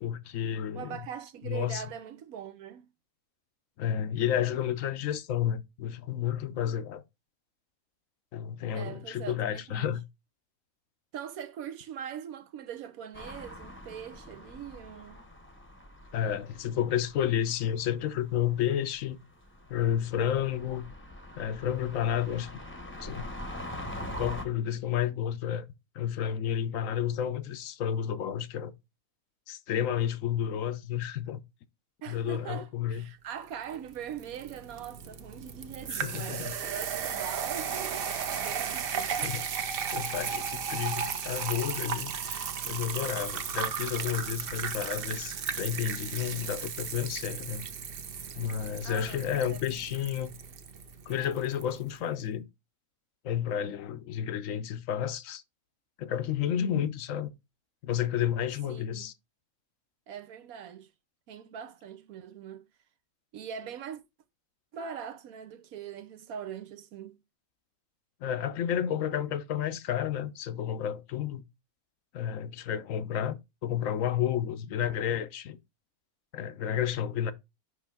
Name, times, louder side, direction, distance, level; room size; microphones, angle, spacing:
voice 1, 0.0-1.0 1.4-1.8 3.8-7.0 8.3-10.0 16.1-19.2 19.7-20.9 21.4-22.5 23.0-23.3 24.2-25.7 26.0-28.7 29.5-31.4 32.1-33.1 35.9-36.5 39.2-39.4 39.9-47.7 48.4-50.3 51.1-52.5 53.2-55.4 56.0-57.3 57.8-59.1 68.2-71.4 72.1-75.6 76.3-77.3, left 9 dB, 75° left, 1.0 m, -31 dB
voice 2, 0.7-2.9 8.7-10.0 11.1-15.3 32.0-39.3 48.8-49.8 58.7-59.1 60.1-60.9 61.3-62.7 63.3-64.0 64.7-67.2, right 8 dB, 90° right, 1.2 m, -42 dB
sound 1, 13.1-24.4, left 1 dB, 10° left, 0.7 m, -43 dB
sound 2, 33.7-51.7, right 7 dB, 55° right, 0.7 m, -35 dB
5.5 x 5.1 x 3.5 m
omnidirectional pair, 1.5 m